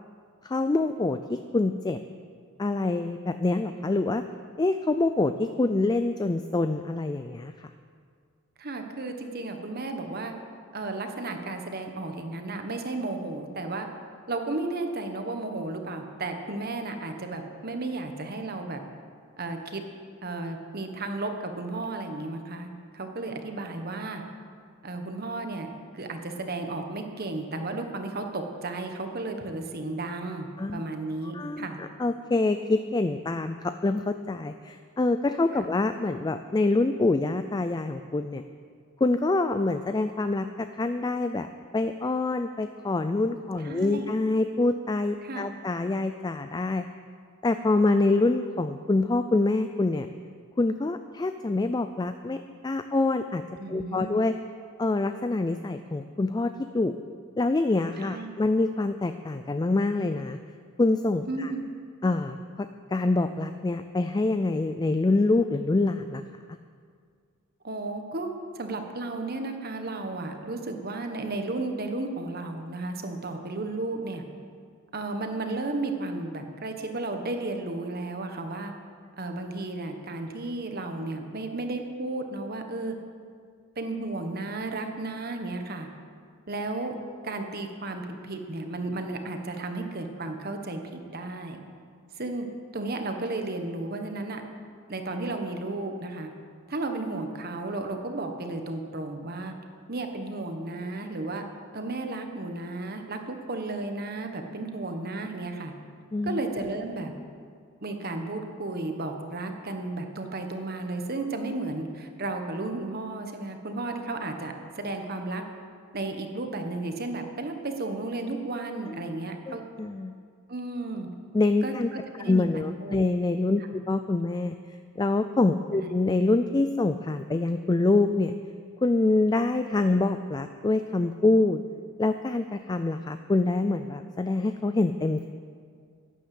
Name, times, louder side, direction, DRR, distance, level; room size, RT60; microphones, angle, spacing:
voice 1, 0.4-2.0 2.6-4.2 4.6-7.7 30.6-30.8 31.3-33.6 33.8-38.4 39.0-41.5 41.7-46.9 47.4-50.1 50.6-53.4 53.7-54.3 54.8-56.9 57.4-60.4 60.8-61.5 62.0-62.4 62.9-66.2 106.1-106.4 119.5-120.1 121.3-121.9 122.3-124.5 125.0-128.3 128.8-131.6 132.0-135.3, left 2 dB, 20° left, 9 dB, 0.3 m, -25 dB
voice 2, 8.6-10.3 10.7-13.9 14.3-18.8 19.4-19.8 20.2-24.2 24.8-31.8 35.5-35.7 43.6-44.1 45.2-45.6 53.6-54.1 58.0-58.3 61.3-61.6 67.6-68.3 68.5-74.2 74.9-78.7 79.2-82.9 83.8-85.9 86.5-86.9 87.2-91.6 92.2-92.5 92.7-94.4 94.9-96.3 96.7-99.5 99.9-101.4 101.7-105.7 106.2-107.2 107.8-115.4 115.9-119.6 120.5-121.1 121.6-123.0 125.8-125.9, right 2 dB, 45° right, 5 dB, 1.3 m, -33 dB
12.0 x 9.9 x 7.8 m, 2.1 s
head